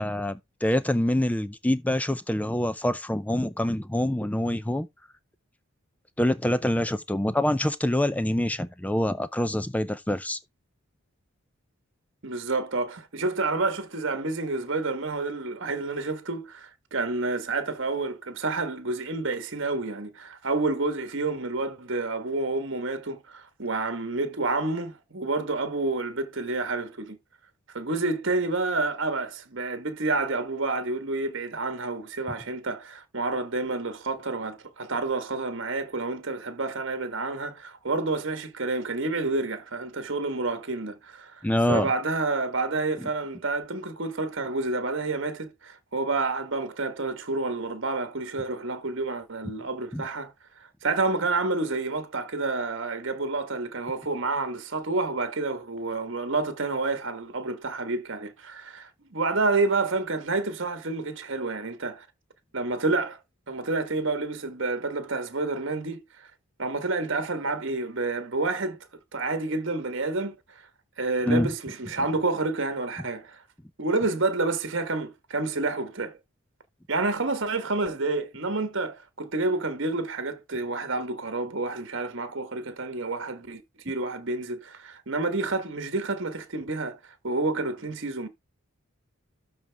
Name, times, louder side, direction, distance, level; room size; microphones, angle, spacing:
voice 1, 0.0-4.9 6.2-10.4 41.4-41.9 43.0-43.1 49.9-50.0 71.3-71.5, left 1 dB, 5° left, 0.4 m, -25 dB
voice 2, 12.2-27.2 27.7-50.3 50.6-62.1 62.5-63.2 63.5-66.3 66.6-68.8 69.1-70.4 71.0-73.4 73.8-76.2 76.9-87.0 87.2-88.3, right 3 dB, 55° right, 1.3 m, -29 dB
12.5 x 4.4 x 3.4 m
head